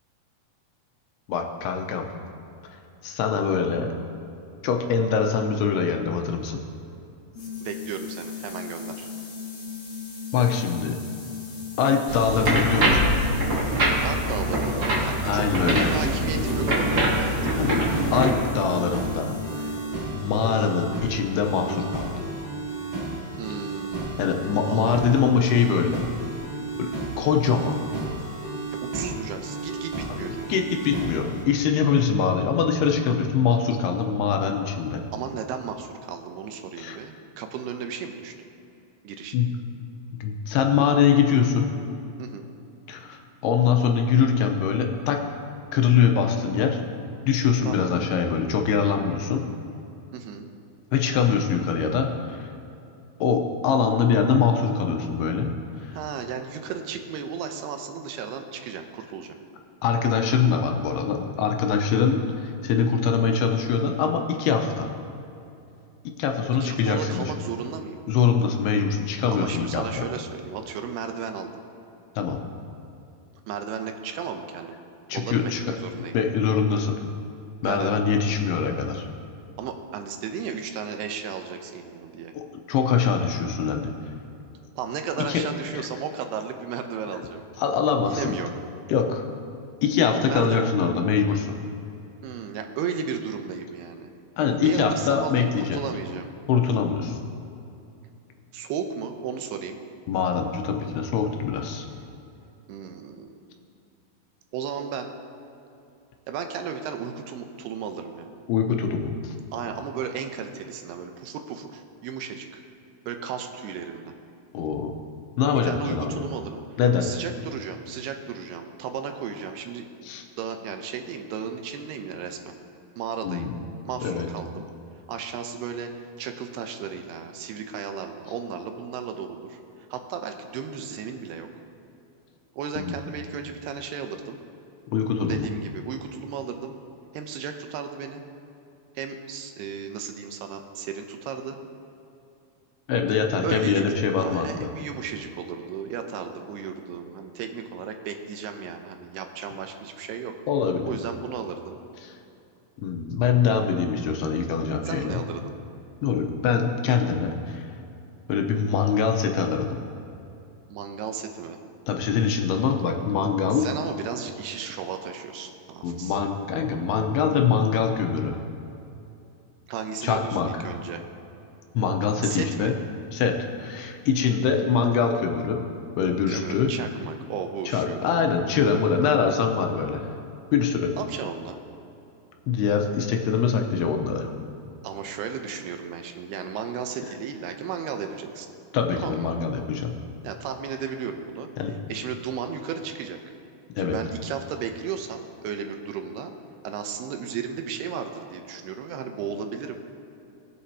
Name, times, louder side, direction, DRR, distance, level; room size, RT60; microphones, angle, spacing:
voice 1, 1.3-2.1 3.0-3.9 4.6-6.6 10.3-11.0 11.8-13.1 15.2-15.8 17.6-17.8 18.1-19.3 20.1-22.1 24.2-26.0 26.8-26.9 27.2-27.8 30.5-35.0 36.8-37.0 39.3-39.5 40.2-41.7 42.9-45.2 45.7-46.8 47.3-49.5 50.9-52.5 53.2-55.5 59.8-64.9 66.2-67.2 68.1-70.1 72.2-72.4 75.1-75.6 76.1-77.0 77.6-79.1 82.3-83.9 85.3-85.4 85.7-85.8 87.6-88.4 88.9-89.3 89.8-91.6 94.4-95.8 96.5-97.2 100.1-101.9 108.5-109.3 114.5-114.9 115.4-116.2 116.8-117.1 120.0-120.3 123.2-123.5 124.0-124.3 132.8-133.0 134.9-135.5 142.9-144.7 150.5-150.9 152.8-155.2 156.0-157.6 158.3-159.8 161.9-163.7 165.8-168.3 170.0-170.5 171.7-172.7 173.1-173.3 173.6-175.7 176.0-176.7 177.7-180.0 180.5-180.9 182.5-184.3 188.7-190.0 191.6-191.7 193.8-194.0, left 7 dB, 85° left, 4 dB, 2.8 m, -23 dB
sound 1, 7.3-20.3, left 5 dB, 50° left, 2.4 m, -37 dB
voice 2, 7.6-9.1 14.0-17.5 23.3-24.2 24.7-25.0 28.7-30.5 35.1-38.3 39.0-39.4 42.2-42.5 47.7-47.9 50.1-50.5 55.9-59.4 66.6-68.0 69.3-71.6 73.5-74.8 75.1-76.2 77.6-78.0 79.6-82.3 84.8-87.4 88.1-88.5 90.3-90.6 92.2-94.1 94.4-96.3 98.5-99.8 102.7-103.3 104.5-105.1 106.3-108.3 109.5-112.6 113.1-114.1 115.6-116.6 117.0-119.9 120.4-122.4 123.0-123.5 123.9-124.7 125.1-129.6 129.9-131.5 132.5-134.4 135.2-136.7 137.1-138.2 139.0-141.6 143.4-150.3 150.8-151.8 154.8-155.5 160.7-161.6 163.5-166.2 169.7-171.0 172.2-172.7 176.3-178.0 181.0-181.6 184.8-188.5 189.0-189.3 190.2-193.2 193.8-196.3 196.6-199.8, right 7 dB, 85° right, 6 dB, 2.7 m, -34 dB
sound 2, 12.1-18.3, right 1 dB, 50° right, 1.1 m, -24 dB
chiptune tune tune tune, 15.4-31.4, right 3 dB, 20° right, 1.8 m, -33 dB
19.5 x 7.7 x 2.8 m, 2.8 s
omnidirectional pair, 4.6 m